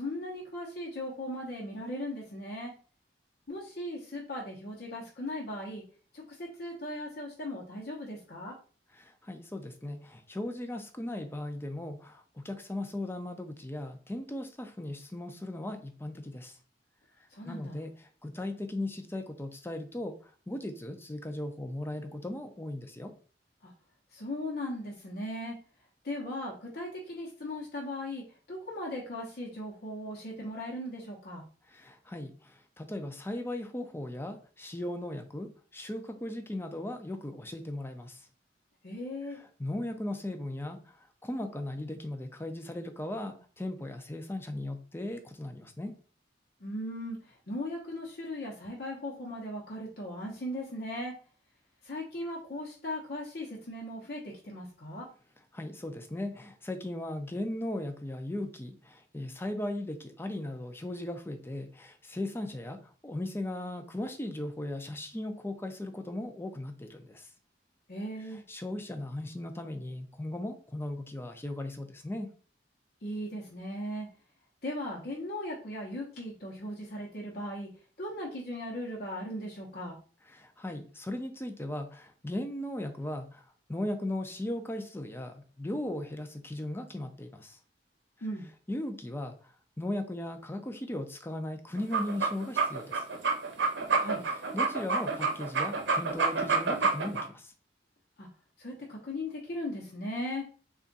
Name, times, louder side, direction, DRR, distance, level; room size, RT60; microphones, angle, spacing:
voice 1, 0.0-2.7 3.5-5.8 6.1-8.5 17.3-17.8 23.6-23.7 24.1-25.6 26.0-28.2 28.5-31.4 38.8-39.4 46.6-51.1 51.8-55.1 67.9-68.4 73.0-74.1 74.6-77.7 78.0-80.0 88.2-88.5 94.0-94.2 98.2-98.3 98.6-100.4, left 1 dB, 60° left, -3 dB, 0.9 m, -38 dB
voice 2, 8.9-16.6 17.4-20.2 20.5-23.1 31.7-38.2 39.3-45.9 55.5-62.8 63.0-67.3 68.3-72.3 80.3-87.6 88.7-89.3 89.8-93.0 94.3-97.5, left 1 dB, 15° left, 7 dB, 0.5 m, -37 dB
sound 1, 91.8-97.2, right 4 dB, 75° right, 0.7 m, -28 dB
3.4 x 2.4 x 3.9 m, 0.39 s
head